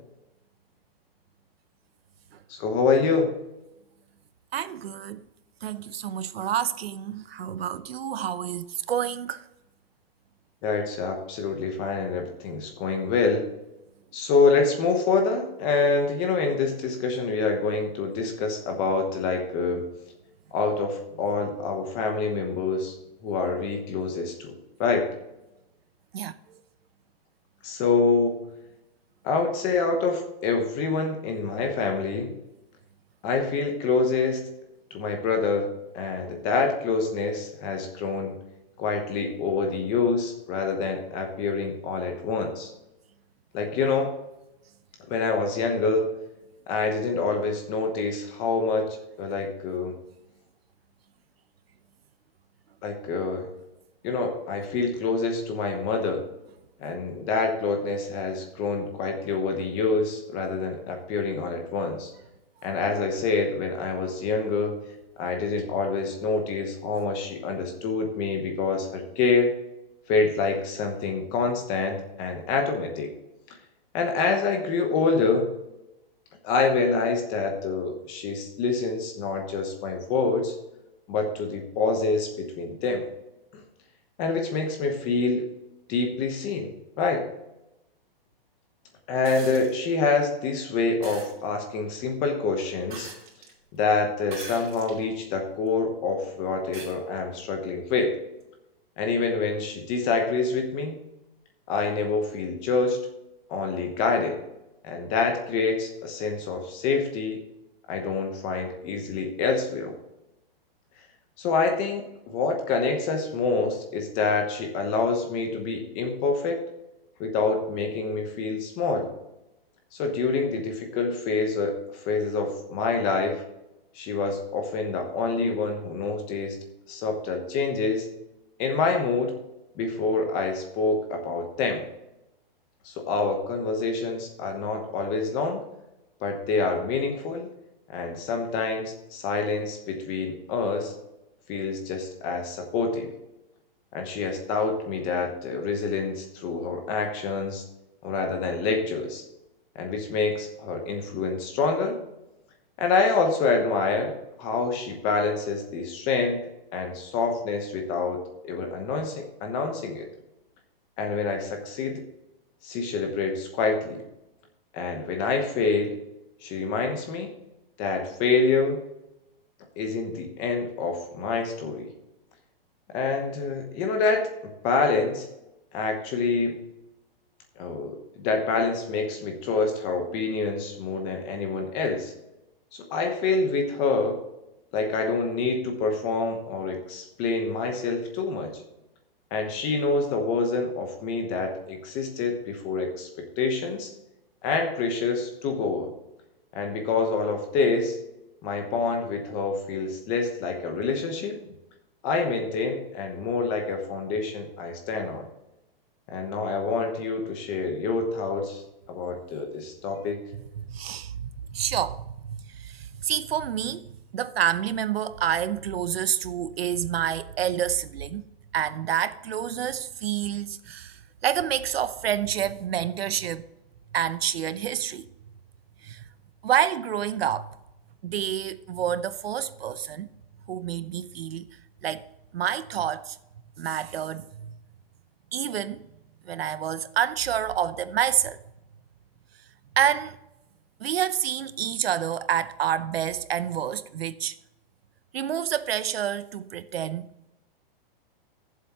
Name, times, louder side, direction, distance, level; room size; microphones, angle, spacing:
voice 1, 2.5-3.3 10.6-13.5 14.1-19.9 20.5-22.9 23.2-24.5 24.8-25.1 27.6-28.5 29.2-32.3 33.2-34.4 34.9-35.7 35.9-38.3 38.8-42.7 43.5-44.1 45.1-46.1 46.7-48.9 49.2-50.0 52.8-53.5 54.0-56.2 56.8-62.1 62.6-64.8 65.2-69.5 70.1-73.1 73.9-75.5 76.4-80.5 81.1-83.0 83.5-83.6 84.2-85.4 85.9-86.7 87.0-87.3 89.1-93.1 93.7-98.2 99.0-101.0 101.7-103.0 103.5-104.4 104.8-107.4 107.9-110.0 111.4-116.6 117.2-119.1 119.9-123.4 123.9-126.6 126.9-128.1 128.6-129.4 129.7-131.9 132.8-135.6 136.2-137.5 137.9-140.9 141.5-143.1 143.9-147.6 148.0-149.2 149.7-152.0 152.8-156.5 156.7-160.1 161.0-162.0 162.6-164.0 164.7-166.0 166.4-167.3 167.8-168.8 169.8-171.9 172.9-175.3 175.7-176.6 177.6-182.1 182.9-184.2 184.7-188.5 189.3-193.9 194.4-195.9 196.5-198.0 198.4-201.4 202.0-205.3 206.1-208.6 208.9-210.2, left 4 dB, 15° left, 1.0 m, -26 dB
voice 2, 4.5-5.2 5.6-9.4 26.1-26.4 210.6-213.8 214.1-218.2 218.5-223.4 223.9-225.1 225.8-226.1 226.4-227.6 228.0-230.1 230.5-231.5 231.8-232.1 232.3-233.2 233.6-234.5 235.3-235.9 236.2-238.4 239.8-240.2 240.8-244.4 245.1-247.3, right 10 dB, 85° right, 0.7 m, -28 dB
sound 1, 89.2-89.7 91.0-91.3 92.9-93.5 94.3-95.0 95.7-95.8 96.7-96.9 98.4-98.5, right 5 dB, 55° right, 2.7 m, -41 dB
14.5 x 7.5 x 3.0 m
hypercardioid pair, 175°, 30 cm